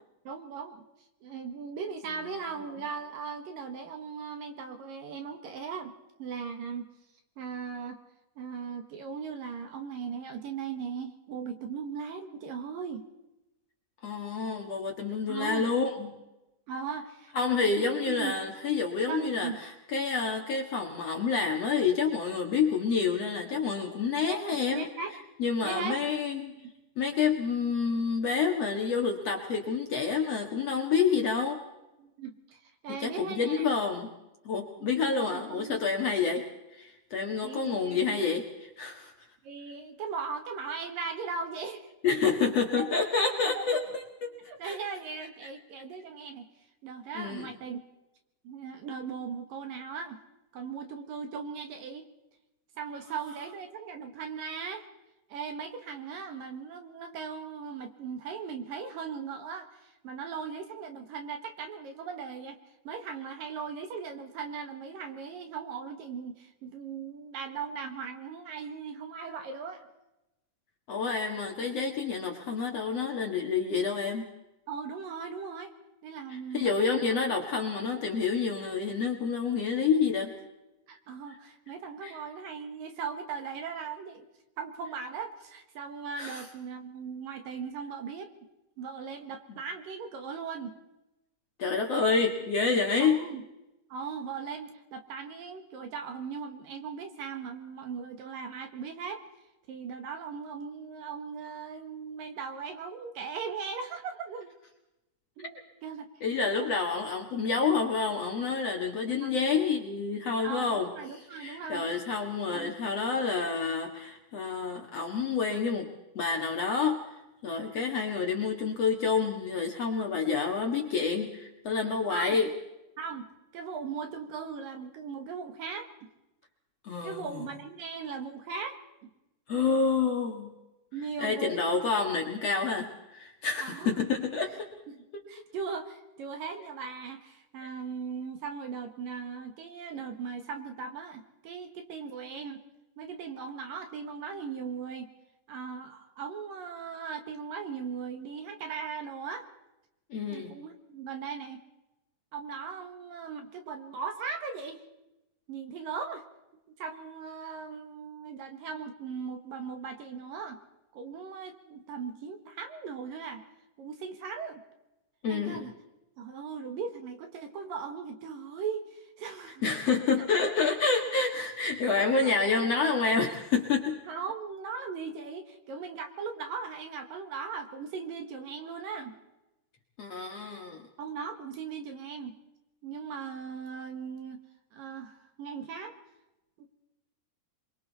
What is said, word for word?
Đúng, đúng. Ừm, biết vì sao biết không? Do, ơ, cái đợt đấy ông, ơ, mentor của em ổng kể á là, à, à, kiểu như là ông này này ở trên đây nè, bồ bịch tùm lum la chị ơi. Ồ, bộ bộ tùm lum tùm la Không, luôn. ờ, Không thì giống như là thí dụ giống như là không, cái ờ, cái phòng mà ổng làm á thì chắc mọi người biết cũng nhiều nên là chắc mọi người cũng né á em. đấy, đấy, Nhưng đấy, mà đấy. mấy mấy cái ừm, bé mà đi vô thực tập thì cũng trẻ mà cũng đâu biết gì đâu. Ừm, Thì à, chắc biết cũng hết dính vào. Ủa, biết hết luôn à? Ủa sao tụi em hay vậy? Tụi em có nguồn gì hay vậy? thì cái mỏ cái mỏ em ra chứ đâu chị. Đây nha, kể kể kể tiếp cho nghe này. Đợt đó là ngoại Ừ. tình, đời bồ một cô nào á, còn mua chung cư chung nha chị, xong rồi sâu giấy xác nhận độc thân ra. Ê, mấy cái thằng á mà nó nó kêu mà thấy mình thấy hơi ngờ ngợ á, mà nó lôi giấy xác nhận độc thân ra chắc chắn là bị có vấn đề nha. Mấy thằng mà hay lôi giấy xác nhận độc thân ra là mấy thằng đấy không ổn đâu chị. Đàn ông đàng hoàng không ai không ai vậy đâu á. Ủa em mà cái giấy chứng nhận độc thân ở đâu nói lên điều, điều gì đâu em? Ờ đúng rồi, đúng rồi, nên là Ví mấy dụ thằng. giống như nó độc thân mà nó tìm hiểu nhiều người thì nó cũng đâu có nghĩa lý gì đâu. Ờ, mấy thằng khóc ngôi nó hay như sâu cái tờ đấy đó ra lắm chị. Xong không bà đó. Xong à, đợt à, ngoại tình xong vợ biết, vợ lên đập tan kính cửa luôn. Trời đất ơi, ghê Ồ, vậy. ồ, vợ lên đập tan cái cửa trọ, nhưng mà em không biết sao mà mọi người ở chỗ làm ai cũng biết hết. Thì đợt đó là ông ông ông uh, mentor của em ông kể em nghe đó. Kêu là Ý là lúc đầu ổng ổng cũng giấu không phải không? Ổng nói là đừng có dính dáng gì thôi phải ờ đúng không? rồi, đúng rồi, đúng rồi. Rồi xong rồi sau đó là ờ, ổng quen với một bà nào đó, rồi cái hai người đi mua chung cư chung, rồi xong rồi bà vợ bà biết chuyện, bà lên bà Không, quậy. không, cái vụ mua chung cư là một cái, một cái vụ khác. Ờ. Cái vụ mà đánh ghen là vụ khác. Nhiều Ê, trình vụ. độ của ông này cũng cao ha. Đó, chưa chưa hết nha bà. À, xong rồi đợt à, cái đợt mà xong thực tập á, cái cái team của em mấy cái team của ông đó, team ông đó thì nhiều người. À, ông uh, team ông đó thì nhiều người đi hát karaoke đồ á. Ừ. Thì cũng gần đây này, ông đó ông ờ, mặc cái quần bó sát á chị, nhìn thấy gớm à. Xong uh, dẫn theo một một bà một bà chị nữa, cũng tầm chín tám rồi thôi à, cũng xinh xắn. Ừ. Em kêu là trời ơi, rồi biết thằng này có trẻ có vợ không vậy trời ơi. Rồi em có nhào vô nói không em? Không nói làm gì chị, kiểu mình gặp có lúc đó là em gặp có lúc đó là cũng sinh viên trường em luôn á. À. Ông đó cũng sinh viên trường em, nhưng mà uh, ngành khác.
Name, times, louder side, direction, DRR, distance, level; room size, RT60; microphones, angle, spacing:
voice 1, 0.2-0.8 1.2-5.9 6.2-6.9 7.4-8.0 8.4-13.1 15.3-15.7 16.7-17.3 17.6-18.3 19.1-19.6 24.3-24.4 24.7-25.1 25.6-26.0 26.5-26.6 32.0-33.7 34.8-34.9 35.2-35.8 37.3-38.2 39.4-42.4 42.8-42.9 43.5-43.6 44.5-46.5 46.8-47.8 48.4-50.2 50.5-52.1 52.8-54.9 55.3-62.6 62.8-69.9 74.7-75.7 76.0-77.0 80.9-84.2 84.6-88.3 88.8-90.8 93.0-93.5 93.9-99.2 99.7-104.5 105.4-105.5 105.8-106.2 106.6-106.7 109.2-109.4 110.4-111.9 112.5-112.7 122.1-122.4 123.0-126.1 127.0-128.8 130.9-131.6 133.6-134.0 134.9-142.7 143.0-145.1 145.5-149.5 150.3-151.6 152.3-154.8 155.5-156.2 156.8-160.6 160.9-163.4 163.8-164.6 165.3-165.7 166.2-169.6 170.2-170.3 172.0-172.3 174.1-179.2 181.0-182.4 182.8-184.4 184.7-185.9 186.6-186.7, right 6 dB, 65° right, 7 dB, 2.9 m, -38 dB
voice 2, 14.0-16.1 17.3-19.5 19.9-24.8 25.4-26.5 27.0-31.6 33.0-34.1 34.5-36.4 36.8-39.1 42.0-43.8 44.2-44.3 44.6-44.8 47.2-47.5 70.9-74.3 76.3-80.3 82.0-82.2 86.2-86.4 91.6-93.2 105.4-105.5 106.2-110.9 111.3-115.9 116.2-117.1 117.4-122.5 126.8-127.4 129.5-130.5 131.2-134.5 150.1-150.5 165.2-165.6 169.6-174.0 180.0-180.9, left 5 dB, 50° left, 2 dB, 2.3 m, -28 dB
27.5 x 23.0 x 4.2 m, 0.95 s
omnidirectional pair, 4.8 m